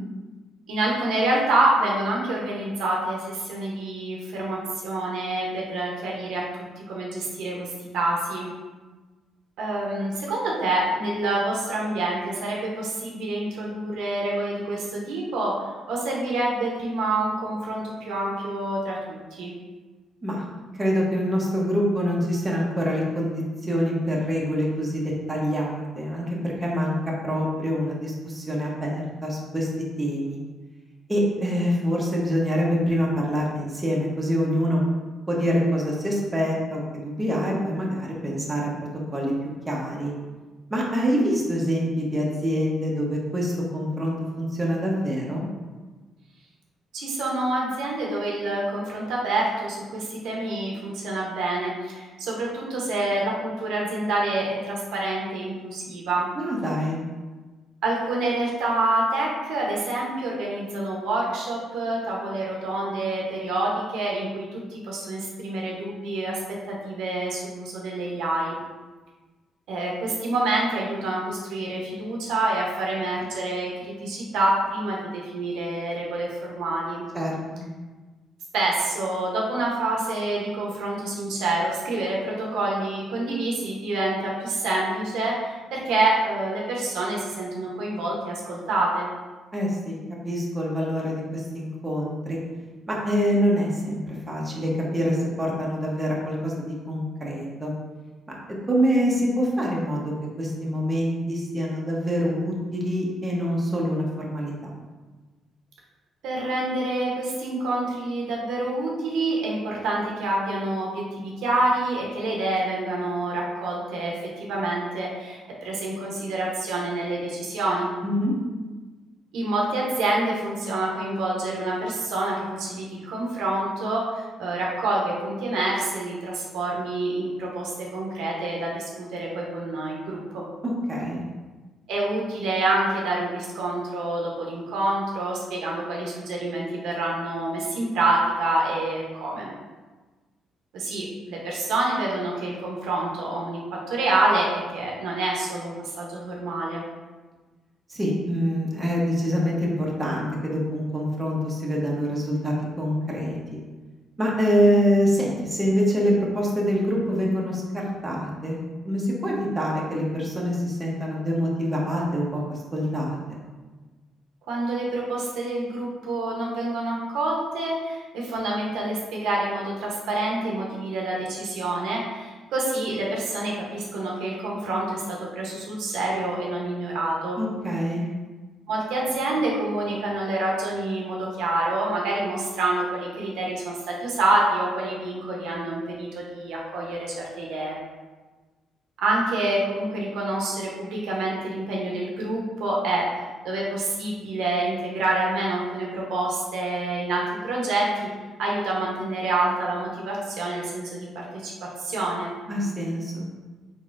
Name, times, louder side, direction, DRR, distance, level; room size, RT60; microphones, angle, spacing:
voice 1, 0.7-6.4 6.8-8.5 9.6-19.5 46.9-56.3 57.8-66.4 66.7-68.6 69.7-77.1 78.5-89.1 106.2-117.9 119.3-130.4 131.9-139.5 140.7-146.8 164.5-177.4 178.7-187.8 189.0-193.1 193.4-198.1 198.4-202.3, right 2 dB, 85° right, -3 dB, 0.8 m, -27 dB
voice 2, 20.8-27.0 27.2-29.7 30.0-30.4 31.1-34.8 35.3-40.1 40.7-45.4 56.3-57.0 77.1-77.6 89.5-90.0 90.2-92.4 92.9-97.7 98.5-104.7 118.0-118.3 130.6-131.2 147.9-153.6 154.2-158.6 158.8-163.2 177.4-178.0 202.5-203.3, equal, 20° right, -3 dB, 0.9 m, -25 dB
4.0 x 3.7 x 2.5 m, 1.3 s
cardioid pair, 90°, 0 cm